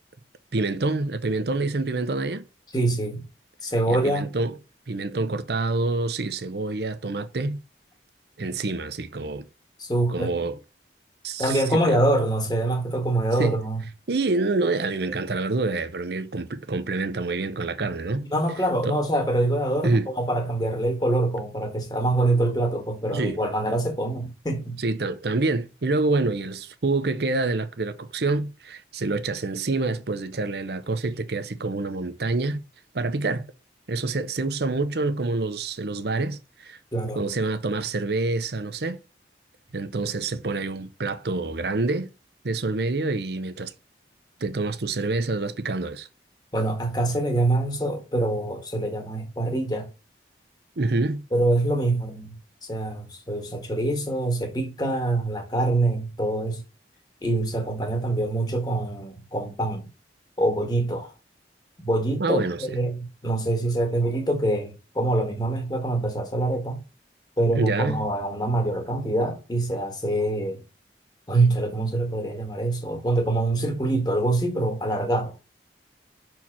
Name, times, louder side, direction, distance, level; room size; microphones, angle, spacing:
voice 1, 0.5-2.4 3.9-4.5 4.9-7.6 8.4-9.5 10.1-10.6 11.2-12.0 13.4-13.6 14.1-18.3 18.8-19.0 19.8-20.1 23.1-23.4 24.8-32.6 32.9-33.4 33.9-36.8 37.2-39.0 39.7-42.1 42.4-43.7 44.4-46.1 50.8-51.2 62.2-62.7 67.5-68.0, right 3 dB, 60° right, 0.7 m, -27 dB
voice 2, 2.7-3.3 3.6-4.3 9.8-10.3 11.4-13.8 17.8-17.9 18.3-24.8 36.9-37.2 46.5-49.9 51.3-56.6 57.2-59.9 60.4-61.1 61.8-66.8 67.4-70.6 71.3-75.4, right 2 dB, 20° left, 1.7 m, -25 dB
5.9 x 4.5 x 6.0 m
head